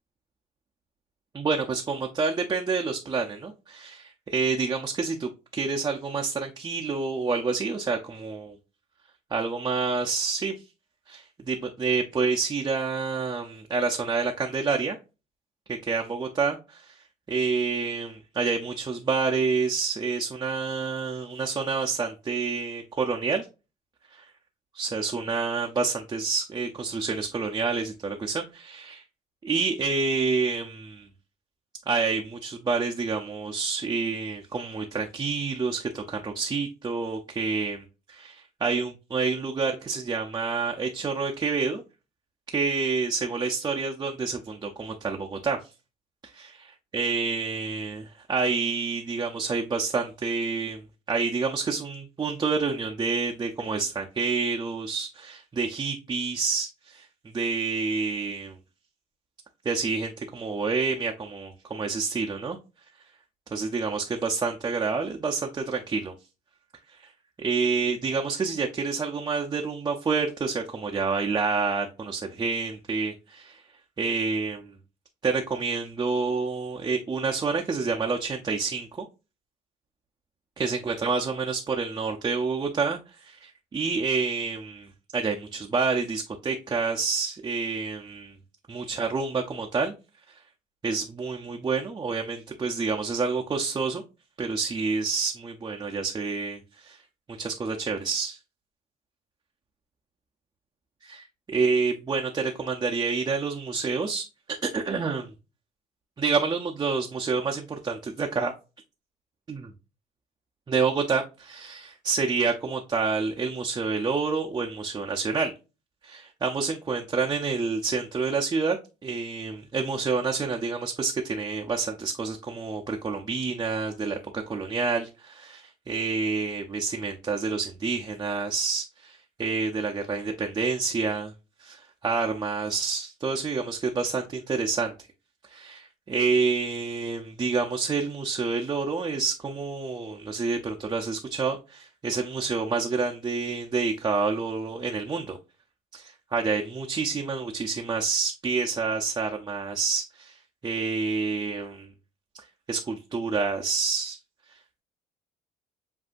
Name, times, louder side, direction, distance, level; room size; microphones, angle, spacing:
voice 1, 1.3-8.6 9.3-10.6 11.1-15.0 15.7-23.5 24.1-24.3 24.7-29.0 29.4-31.1 31.9-41.8 42.5-45.6 46.2-50.8 51.1-57.1 57.3-58.5 59.6-62.6 63.5-66.1 66.9-67.1 67.4-73.6 74.0-74.7 75.2-79.1 80.6-88.3 88.7-89.9 90.3-90.4 90.8-94.0 94.4-97.0 97.3-98.4 101.0-104.2 104.6-105.3 106.2-108.5 109.5-109.7 110.7-115.5 116.0-118.8 119.0-131.3 131.6-134.9 135.4-145.4 145.9-151.9 152.7-154.2 154.5-154.8, right 4 dB, 25° right, 0.6 m, -28 dB
7.6 x 2.7 x 2.5 m
cardioid pair, 110°, 17 cm